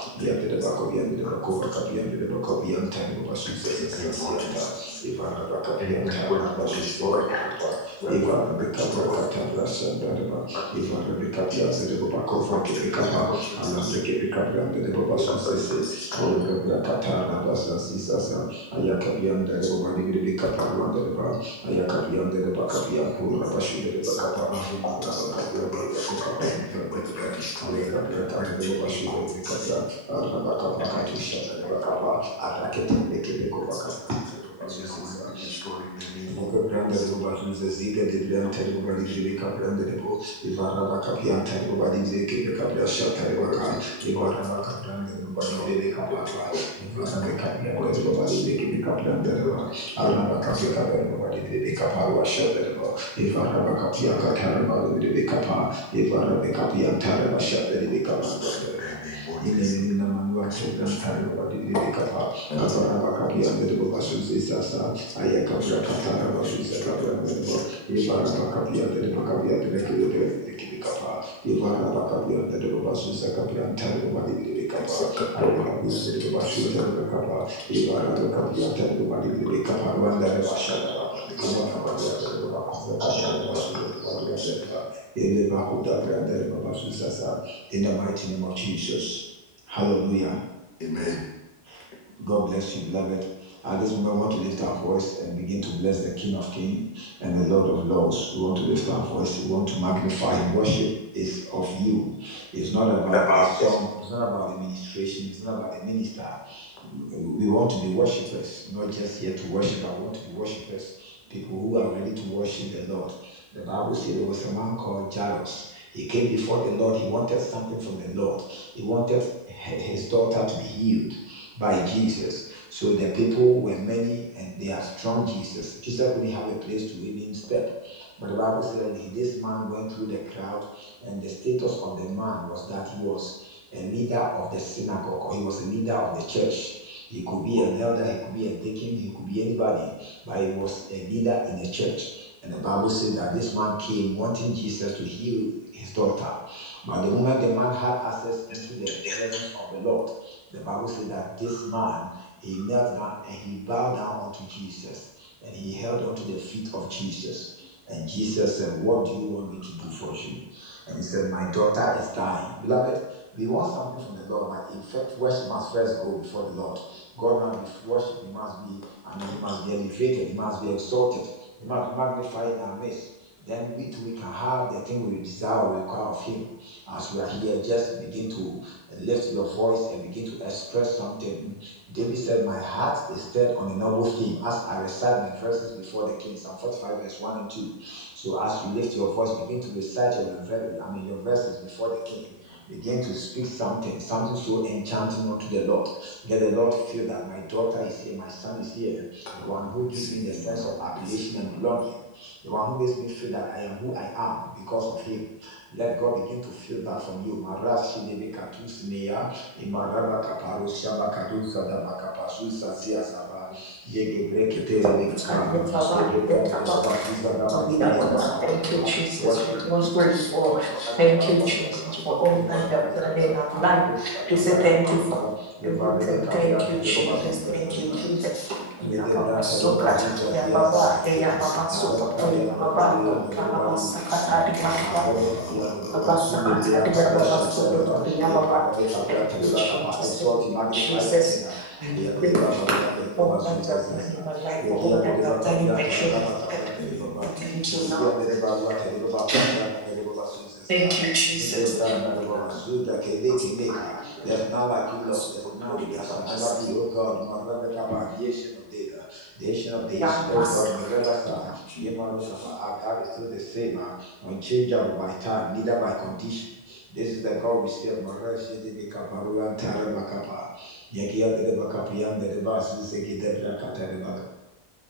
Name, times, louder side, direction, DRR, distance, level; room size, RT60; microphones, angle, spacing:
voice 1, 0.2-7.0 7.6-7.7 8.1-15.8 16.1-24.7 25.0-25.7 25.9-29.8 30.1-33.9 34.8-35.5 36.3-58.7 59.1-61.7 62.1-67.6 67.9-70.3 70.8-71.2 71.4-75.0 75.3-84.8 85.2-89.2 89.7-90.4 92.2-93.2 93.6-100.8 101.1-103.8 104.1-106.3 106.9-110.8 111.3-113.1 113.5-115.6 115.9-119.2 119.6-122.4 122.7-127.6 128.2-130.6 131.0-133.3 133.7-139.9 140.2-142.0 142.4-145.5 145.8-150.0 150.5-152.1 152.4-154.9 155.5-156.4 156.7-157.4 157.9-160.3 160.9-162.9 163.4-166.7 167.2-168.8 169.0-171.2 171.6-172.9 173.5-176.4 176.9-178.5 178.9-181.5 181.9-185.6 185.9-186.5 186.8-191.4 191.8-191.9 192.7-198.9 199.4-201.8 202.4-204.3 204.7-205.2 205.8-206.4 206.7-215.5 215.9-218.4 218.7-218.9 219.2-219.7 220.0-220.1 220.4-220.5 221.2-221.9 222.3-222.8 223.2-225.3 225.6-227.7 228.8-230.9 231.2-231.3 231.7-233.9 234.3-234.4 234.8-241.5 241.9-244.2 244.6-246.3 246.6-246.7 247.0-247.3 247.8-249.6 249.9-250.2 250.7-250.9 251.4-254.0 254.2-258.4 258.7-259.0 259.4-261.5 261.8-263.3 263.5-263.9 264.2-266.4 266.9-268.6 268.9-270.5 270.9-274.2, right 1 dB, 85° right, -5 dB, 1.1 m, -27 dB
voice 2, 3.4-5.0 5.8-7.4 8.0-8.3 8.8-9.2 10.0-10.2 10.5-11.1 11.5-11.8 12.5-12.6 13.0-14.0 15.2-15.5 15.8-16.4 22.7-22.8 23.8-29.7 30.8-32.1 33.6-34.0 34.3-36.6 36.9-37.1 38.4-38.6 38.8-39.3 43.4-43.8 44.1-44.3 45.4-46.7 47.0-47.4 47.8-48.0 48.3-48.4 49.2-49.5 49.9-50.9 53.4-53.5 53.9-54.1 58.2-59.9 60.4-61.1 62.5-62.9 63.3-63.5 64.1-64.2 65.6-68.1 69.8-69.9 70.8-70.9 74.6-76.9 77.7-78.3 78.5-78.7 79.7-79.8 80.4-82.4 83.4-83.7 83.9-84.5 90.8-91.3 103.1-103.8 148.5-149.4 169.1-169.6 182.0-182.1 192.3-192.7 199.3-201.7 209.7-209.9 213.5-214.0 215.4-216.8 217.2-219.5 219.8-222.0 222.5-222.7 227.1-228.5 229.7-232.1 234.1-236.2 236.9-238.5 238.9-239.0 239.4-239.5 246.0-246.3 246.7-248.0 252.5-252.6 254.0-254.4 256.2-256.5 260.2-260.6 261.7-262.5, left 2 dB, 60° left, -2 dB, 0.8 m, -33 dB
voice 3, 215.3-216.4 216.7-216.8 217.5-220.7 221.0-225.2 225.6-227.1 227.5-228.2 228.5-230.1 230.3-231.9 232.2-235.0 236.1-237.4 237.7-237.8 238.1-238.6 239.1-240.3 240.7-242.3 242.7-242.8 243.2-246.1 247.4-248.1 249.3-249.5 250.7-251.7 254.2-254.3 255.6-256.5 260.0-260.5, right 2 dB, 40° right, -3 dB, 0.5 m, -24 dB
2.6 x 2.1 x 3.2 m, 1.0 s
omnidirectional pair, 1.0 m